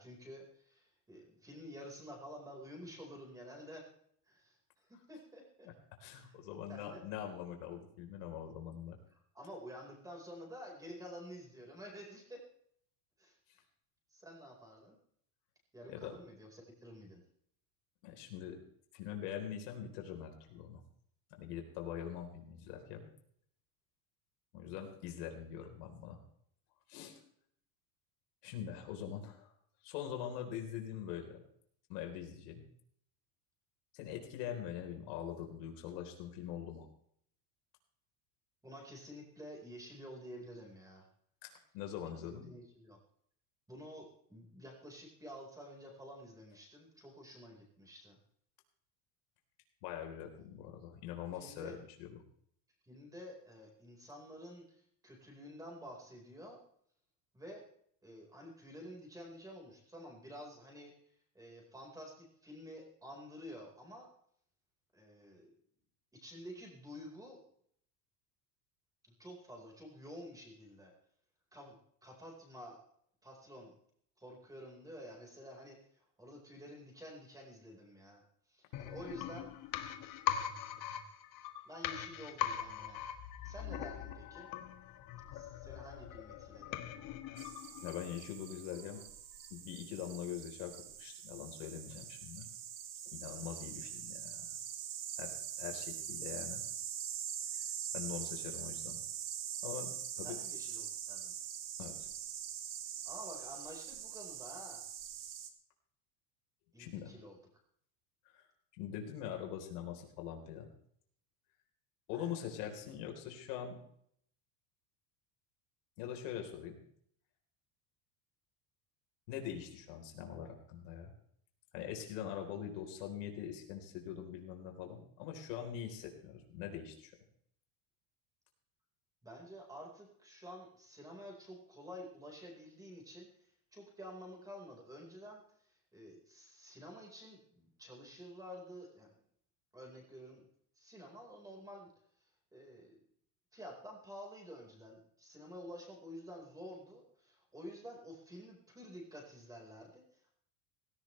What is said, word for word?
Çünkü e, filmin yarısında falan ben uyumuş olurum genelde. O zaman Sen ne, de. ne anlamı kaldı filmin ama o zamanlar. Ama uyandıktan sonra da geri kalanını izliyorum. Öyle diye. Sen ne yapardın? Yarım Ya kalır da mıydı yoksa bitirir miydin? ya şimdi filmi beğendiysem bitiririm her türlü onu. Hani gidip de bayılmam filmi izlerken. O yüzden izlerim diyorum ben buna. Şimdi o zaman son zamanlarda izlediğim böyle ama evde izleyeceğim. Seni etkileyen böyle ne bileyim ağladığın, duygusallaştığın film oldu mu? Buna kesinlikle Yeşil Yol diyebilirim ya. Ne zaman Kesinlikle izledin? Yeşil Yol. Bunu yaklaşık bir altı ay önce falan izlemiştim. Çok hoşuma gitmişti. Bayağı güzel film bu arada. İnanılmaz severim Filmde bir şey bu. filmde e, insanların kötülüğünden bahsediyor ve e, hani tüylerim diken diken olmuştu. Tamam biraz hani e, fantastik filmi andırıyor ama e, içindeki duygu çok fazla, çok yoğun bir şekilde "Ka- kapatma patron, korkuyorum" diyor ya. Mesela hani orada tüylerim diken diken izledim ya. Hani o yüzden ben Yeşil Yol diyeceğim buna. Sen ne derdin peki? Seni hangi film etkiledi? Ya ben Yeşil Yol'u izlerken bir iki damla gözyaşı akıtmıştım. Yalan söylemeyeceğim şimdi. İnanılmaz iyi bir film ya. Her, her şekliyle yani. Ben de onu seçerim o yüzden. Ama tabii Sen de Yeşil Yol isterdin. evet. Ama bak anlaştık bu konuda ha. İyi bir Şimdi, ikili olduk. şimdi dedim ya araba sineması falan filan. Onu mu Evet. seçersin yoksa şu an ya da şöyle sorayım. Ne değişti şu an sinemalar hakkında ya? Hani eskiden arabalıydı, o samimiyeti eskiden hissediyordum bilmem ne falan. Ama şu an niye hissetmiyoruz? Ne değişti şu an? Bence artık şu an sinemaya çok kolay ulaşabildiğin için çok bir anlamı kalmadı. Önceden e, sinema için çalışırlardı. Yani örnek veriyorum, sinema normal e, fiyattan pahalıydı önceden. Sinemaya ulaşmak o yüzden zordu. O yüzden o filmi pür dikkat izlerlerdi.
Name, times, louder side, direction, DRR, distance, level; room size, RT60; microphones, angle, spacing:
voice 1, 0.0-3.9 4.3-4.6 4.9-5.7 6.7-7.1 9.1-12.4 13.2-13.4 14.1-15.0 15.7-17.2 38.6-41.1 42.2-43.0 43.7-48.2 50.4-50.5 51.3-51.8 52.8-56.6 57.3-57.6 58.0-60.9 61.3-64.1 64.9-65.5 66.1-67.4 69.0-70.9 71.5-71.8 72.0-72.8 73.2-73.7 74.2-78.2 78.5-79.5 81.6-83.0 83.4-84.5 85.3-86.8 100.2-101.3 103.0-104.8 106.7-107.4 112.1-112.3 129.2-133.5 133.7-139.1 139.7-140.4 140.8-141.9 142.2-143.0 143.5-150.3, equal, 5° right, 0 dB, 4.4 m, -51 dB
voice 2, 6.0-9.0 15.9-16.1 18.0-18.6 18.9-20.8 21.4-23.1 24.5-26.2 26.9-27.1 28.4-29.5 29.8-31.4 31.9-32.6 33.9-36.9 41.4-42.5 49.8-52.2 87.8-89.0 89.5-90.7 91.0-92.5 93.1-94.5 95.2-95.3 95.6-96.6 97.9-99.0 99.6-100.4 101.8-102.1 106.8-107.1 108.3-108.5 108.8-110.7 112.1-113.8 116.0-116.8 119.3-121.1 121.7-127.1, left 9 dB, 85° left, 3 dB, 4.0 m, -43 dB
sound 1, 78.7-88.4 88.7-88.8, left 10 dB, 45° left, 1.6 m, -42 dB
sound 2, 87.4-105.5, right 9 dB, 45° right, 2.0 m, -43 dB
18.0 x 17.0 x 3.3 m, 0.65 s
cardioid pair, 165°, 47 cm